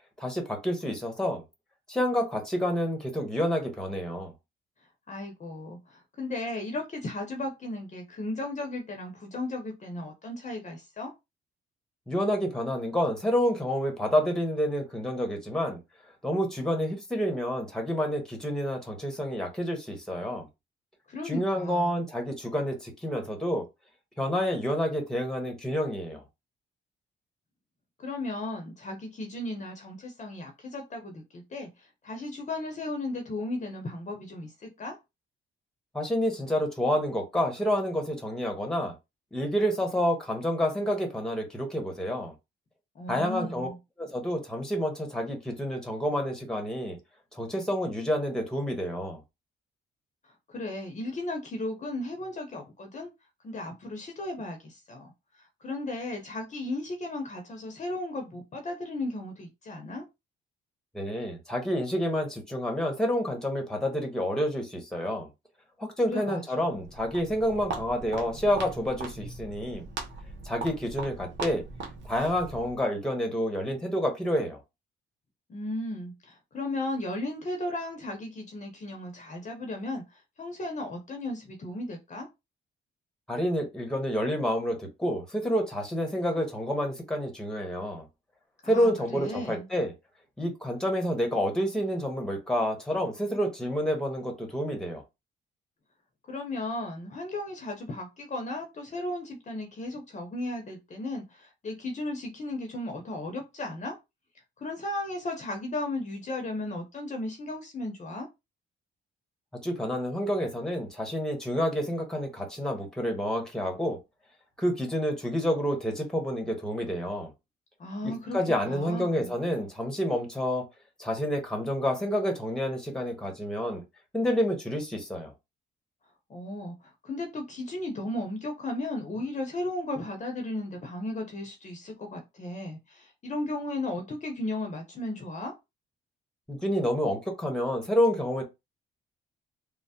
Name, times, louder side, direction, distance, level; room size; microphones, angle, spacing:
voice 1, 0.2-1.4 1.9-4.3 12.1-15.8 16.2-20.5 21.2-23.7 24.2-26.2 35.9-38.9 39.3-42.3 43.1-43.7 44.0-47.0 47.3-49.2 60.9-65.3 65.8-69.8 70.4-71.6 72.0-74.6 83.3-88.0 88.6-89.9 90.4-95.0 109.6-114.0 114.6-117.3 118.0-120.7 121.0-123.8 124.1-125.3 136.5-138.4, equal, 5° left, 1.0 m, -29 dB
voice 2, 5.1-11.1 21.1-22.0 28.0-35.0 43.0-43.8 50.5-53.1 53.4-55.1 55.4-60.0 66.1-66.7 75.5-82.3 88.7-89.7 96.3-104.0 104.6-108.3 117.8-118.4 118.7-119.3 126.3-135.5, left 2 dB, 35° left, 0.7 m, -35 dB
Walk footsteps, 66.7-72.8, right 3 dB, 65° right, 0.8 m, -40 dB
3.2 x 2.0 x 2.7 m
cardioid pair, 90°, 20 cm